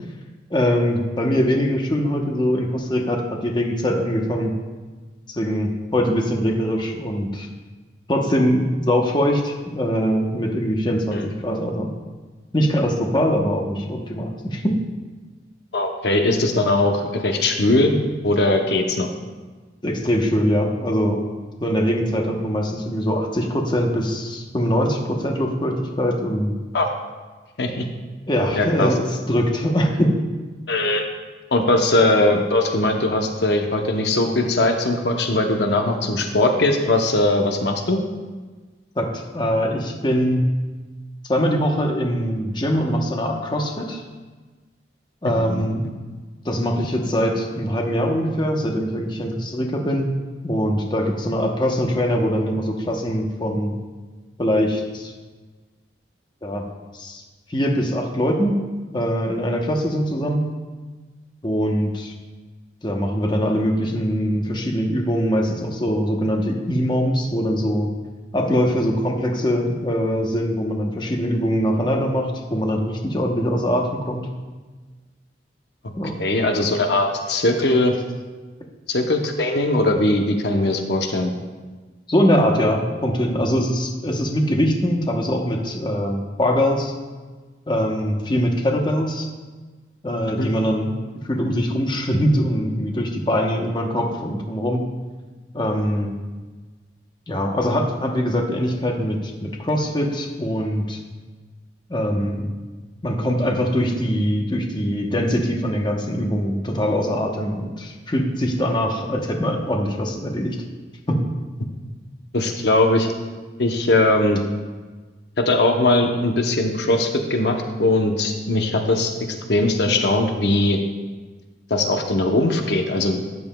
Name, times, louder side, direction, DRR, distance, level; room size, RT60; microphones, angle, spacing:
voice 1, 0.5-4.5 5.3-7.5 8.1-11.9 12.5-14.8 19.8-21.2 21.6-26.5 28.3-30.2 38.9-40.5 41.3-44.0 45.2-45.9 46.4-50.1 50.4-53.7 54.4-55.1 56.4-56.7 56.9-57.2 57.5-58.6 58.9-60.5 61.4-62.1 62.8-67.9 68.3-74.2 76.0-76.1 82.1-86.9 87.7-89.3 90.0-94.9 95.5-96.1 97.3-101.0 101.9-102.5 103.0-110.6 111.1-111.2, equal, 25° left, 1 dB, 0.9 m, -22 dB
voice 2, 15.7-17.9 18.2-19.1 26.7-26.9 27.6-27.8 28.5-28.9 30.7-31.0 31.5-38.0 45.3-45.6 76.2-78.0 78.9-81.3 90.4-90.5 112.3-113.1 113.6-114.4 115.4-119.1 119.5-120.8 121.7-123.2, left 2 dB, 70° left, 4 dB, 0.8 m, -20 dB
12.5 x 9.4 x 2.2 m, 1.3 s
head